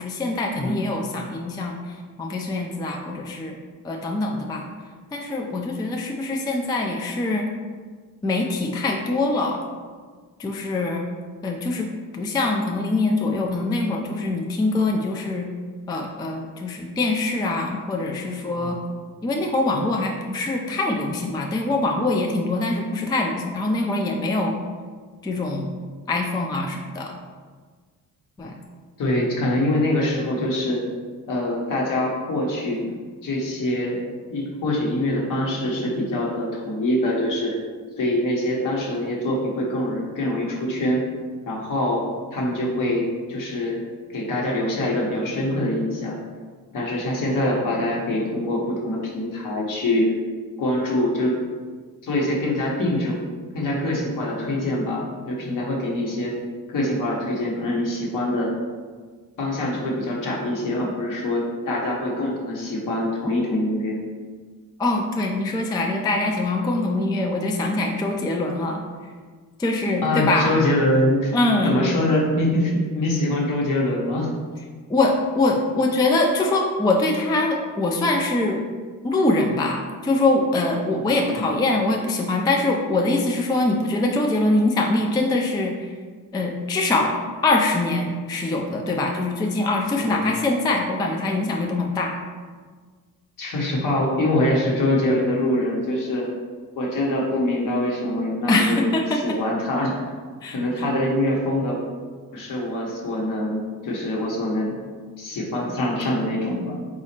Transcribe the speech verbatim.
现代肯定也有嗓音，像王菲、孙燕姿啊，或者是呃等等的吧。但是我就觉得是不是现在也是媒体太多了，就是呃就是不像可能零年左右，可能那会儿就是你听歌你就是呃呃就是电视啊，或者是说，因为那会儿网络还不是太流行吧，那会儿网络也挺多，但是不是太流行，然后那会儿也没有这种 iPhone 啊什么的，对。对，可能因为那个时候就是呃，大家获取这些音获取音乐的方式是比较的统一的，就是所以那些当时的那些作品会更容更容易出圈，然后他们就会就是给大家留下一个比较深刻的印象。但是像现在的话，大家可以通过不同的平台去关注，就做一些更加定制、更加个性化的推荐吧。就平台会给你一些个性化的推荐，可能你喜欢的方向就会比较窄一些，而不是说大家会共同的喜欢同一种音乐。哦，对，你说起来这个大家喜欢共同音乐，我就想起来周杰伦了，就是对啊，周杰吧？伦怎么说嗯。呢？你你喜欢周杰伦吗？我我我觉得，就说我对他，我算是路人吧。就说，呃，我我也不讨厌，我也不喜欢。但是我的意思是说，你不觉得周杰伦的影响力真的是，呃，至少二十年是有的，对吧？就是最近二，就是哪怕现在，我感觉他影响力都很大。说实话，因为我也是周杰伦的路人，就是我真的不明白为什么有那么多人喜欢他。可能他的音乐风格不是我所能，就是我所能喜欢上上的那种吧。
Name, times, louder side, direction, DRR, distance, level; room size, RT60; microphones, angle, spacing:
voice 1, 0.0-3.5 3.8-4.7 5.1-7.5 8.2-9.6 10.4-11.0 11.4-11.9 12.1-15.5 15.9-18.8 19.2-24.6 25.2-25.7 26.1-27.1 28.4-28.6 64.8-68.8 69.6-70.5 71.3-71.8 74.9-78.6 79.0-85.9 86.3-92.2 98.5-99.2 100.4-100.6, left 2 dB, 10° left, 1 dB, 0.3 m, -23 dB
voice 2, 0.6-0.9 18.6-18.7 29.0-30.8 31.3-34.0 34.3-37.5 38.0-41.0 41.4-42.0 42.3-43.8 44.1-46.2 46.7-50.1 50.6-51.4 52.0-53.2 53.5-56.3 56.7-58.5 59.4-64.0 70.0-71.3 71.6-74.3 81.1-81.4 90.0-90.3 93.4-96.3 96.8-100.0 100.5-101.8 102.3-104.7 105.2-106.8, left 1 dB, 60° left, -2 dB, 1.1 m, -24 dB
4.1 x 2.4 x 4.3 m, 1.5 s
cardioid pair, 110°, 36 cm